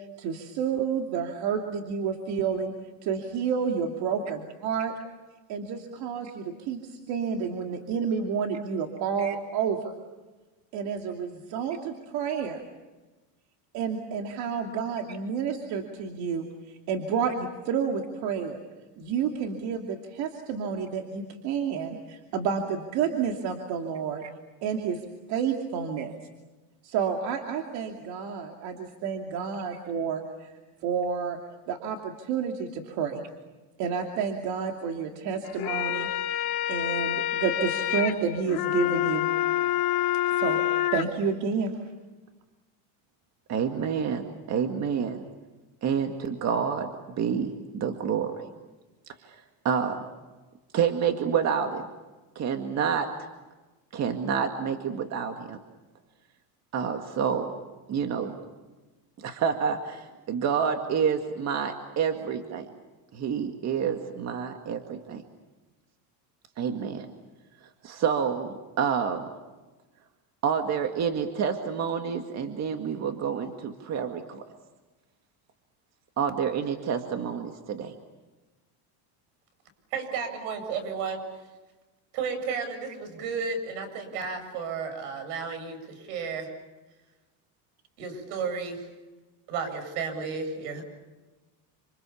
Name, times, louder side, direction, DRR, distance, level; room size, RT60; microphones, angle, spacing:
voice 1, 0.2-2.7 3.0-4.9 5.5-10.0 10.7-12.6 13.7-18.6 19.0-24.2 24.6-25.0 25.3-26.1 26.8-30.5 30.8-31.4 31.7-33.2 33.8-36.1 36.7-39.3 40.3-41.7, right 6 dB, 55° right, 3 dB, 2.8 m, -30 dB
sound 1, 35.4-41.0, left 13 dB, 55° left, 3.4 m, -27 dB
voice 2, 43.5-45.2 45.8-48.3 49.6-50.0 50.7-51.8 52.4-53.1 53.9-55.6 56.7-57.5 57.9-58.4 59.2-62.7 63.1-65.2 66.6-67.1 67.8-69.2 70.4-74.4 76.2-77.9, right 7 dB, 35° right, 5 dB, 2.0 m, -28 dB
voice 3, 79.9-81.2 82.1-86.5 88.0-88.8 89.5-90.8, right 5 dB, 80° right, 8 dB, 7.6 m, -33 dB
28.0 x 27.0 x 7.1 m, 1.2 s
cardioid pair, 145°, 45 cm